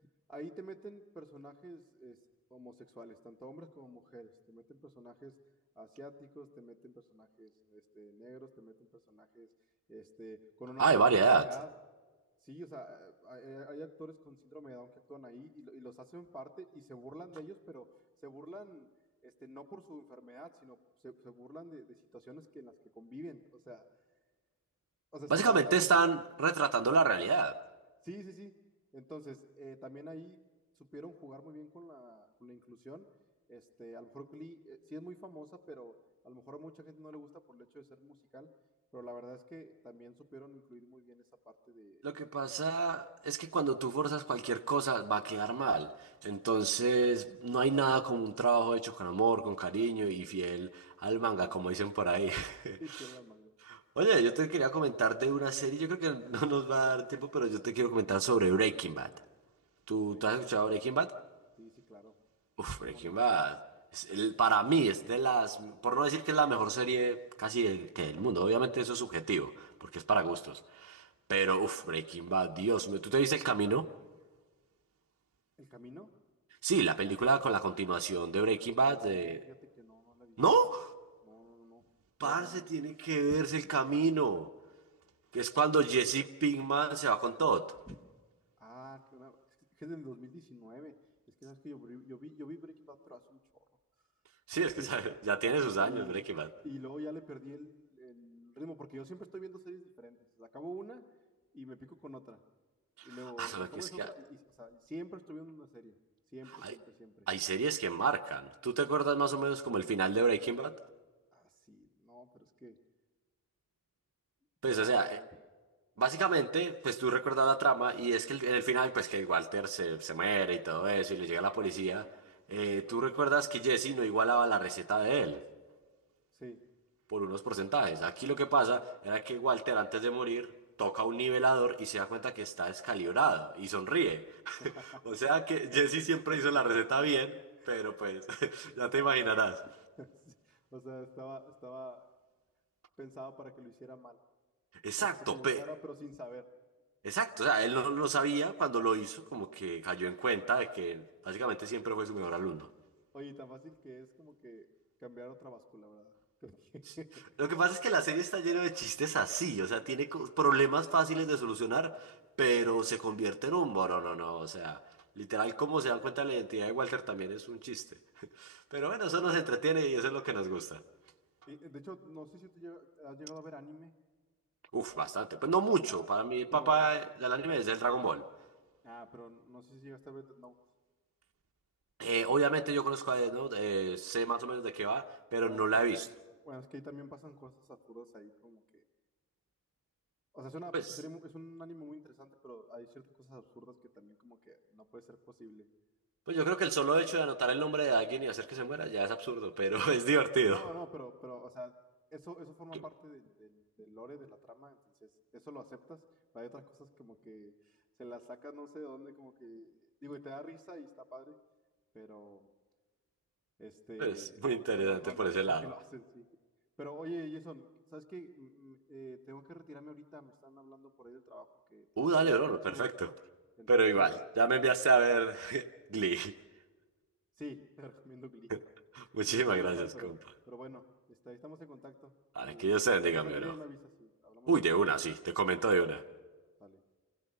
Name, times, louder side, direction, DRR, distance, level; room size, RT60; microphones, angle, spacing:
voice 1, 0.3-2.2 2.5-5.3 5.8-8.8 9.1-9.5 9.9-10.9 11.4-11.7 12.4-17.9 18.2-18.9 19.2-23.9 25.1-25.8 28.0-28.5 28.9-30.4 30.7-33.1 33.5-36.0 36.2-38.5 38.9-42.1 51.4-51.6 52.8-53.5 60.1-60.4 61.6-62.1 62.8-63.2 75.6-76.1 78.8-80.4 81.2-81.8 82.2-82.7 83.3-83.4 85.7-86.1 87.9-88.0 88.6-89.4 89.7-90.9 91.4-93.4 94.5-94.9 95.6-96.2 96.6-101.1 101.5-102.4 103.0-105.9 106.3-107.3 111.3-112.8 114.7-115.3 126.3-126.6 134.6-135.0 135.7-136.5 137.6-137.8 140.0-142.1 143.0-144.2 145.0-146.5 153.1-154.7 155.0-156.1 156.4-157.2 171.5-173.9 175.9-176.1 176.5-176.9 178.8-180.6 185.5-186.1 186.4-188.8 190.3-195.7 200.5-201.7 202.1-206.0 206.3-211.4 211.9-212.5 213.6-214.4 214.8-215.3 215.6-216.3 216.8-222.9 223.6-224.1 227.3-228.5 229.0-230.1 230.5-230.8 231.1-232.1 232.4-234.7 236.6-236.8, equal, ahead, 1 dB, 0.9 m, -49 dB
voice 2, 10.8-11.5 25.3-27.5 42.0-53.0 53.7-59.1 59.9-61.1 62.6-63.6 63.9-73.9 76.6-79.4 80.4-80.9 82.2-84.5 85.3-87.6 94.5-96.5 103.0-103.1 103.4-104.1 106.6-106.7 107.3-110.7 114.6-115.2 116.0-122.1 122.5-125.4 127.1-130.5 130.8-137.4 137.7-139.6 144.8-145.6 147.0-152.7 157.4-164.8 165.2-167.8 168.2-170.8 174.7-178.2 182.0-185.0 185.3-186.1 190.7-190.8 196.3-200.6 214.0-215.7 222.0-223.1 223.7-225.6 225.9-226.3 228.9-230.1 232.4-233.5 234.5-236.0, right 5 dB, 90° right, 3 dB, 0.7 m, -30 dB
25.5 x 16.5 x 6.7 m, 1.4 s
head